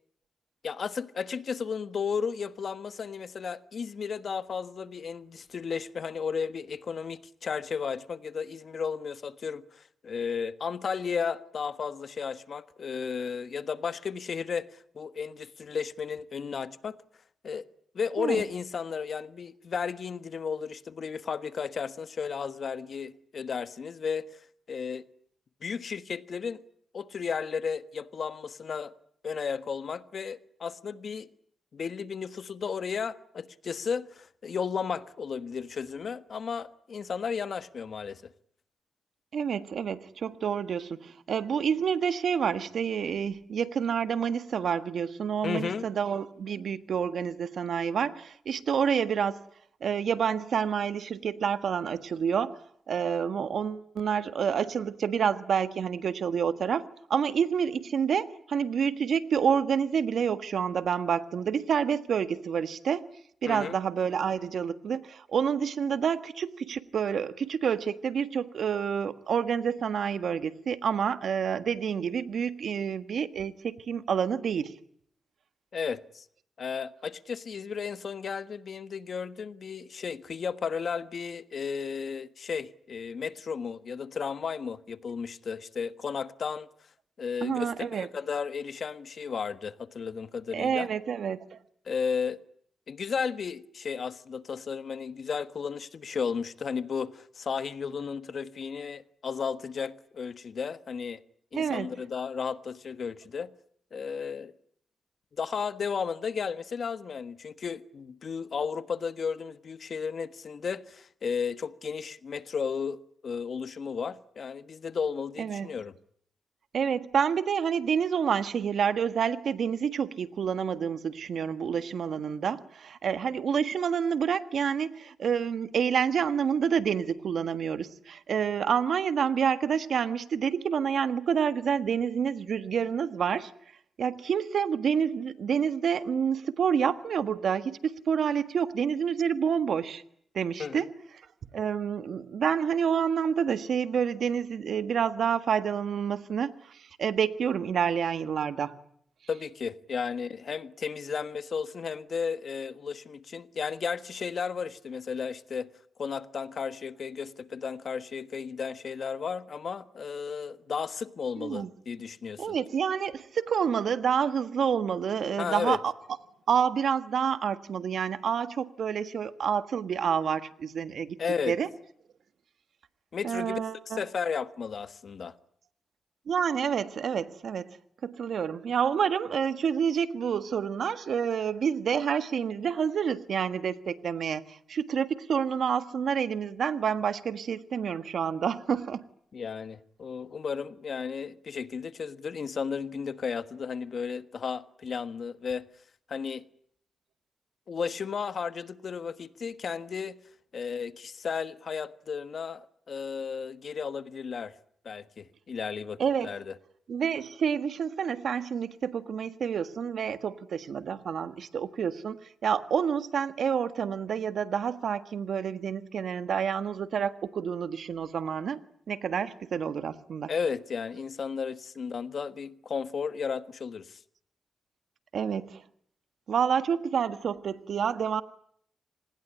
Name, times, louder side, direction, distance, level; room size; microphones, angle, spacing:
voice 1, 0.6-17.0 17.4-17.6 17.9-24.3 24.7-25.0 25.6-26.6 26.9-28.9 29.2-31.3 31.7-38.2 45.4-45.9 63.5-63.8 75.7-76.2 76.6-86.7 87.2-90.9 91.8-92.4 92.9-101.2 101.5-103.5 103.9-104.5 105.4-115.9 140.6-140.9 149.3-155.7 156.0-162.5 165.4-165.8 171.2-171.6 173.1-173.6 173.9-175.3 189.3-195.7 196.1-196.4 197.7-200.2 200.5-204.5 204.8-206.6 220.3-224.0, left 6 dB, 65° left, 1.3 m, -34 dB
voice 2, 39.3-49.4 49.8-52.6 52.9-56.8 57.1-63.1 63.4-74.7 87.4-88.1 90.5-91.6 101.5-101.9 115.4-115.7 116.7-133.5 134.0-140.0 140.3-140.9 141.5-148.7 161.4-161.7 162.4-165.9 166.5-171.2 171.5-171.7 173.2-174.0 176.3-177.8 178.0-189.0 206.0-206.3 206.9-212.2 212.4-218.6 218.9-220.3 225.1-225.6 226.3-228.2, right 7 dB, 75° right, 1.5 m, -28 dB
26.5 x 19.5 x 10.0 m
cardioid pair, 55°, 0 cm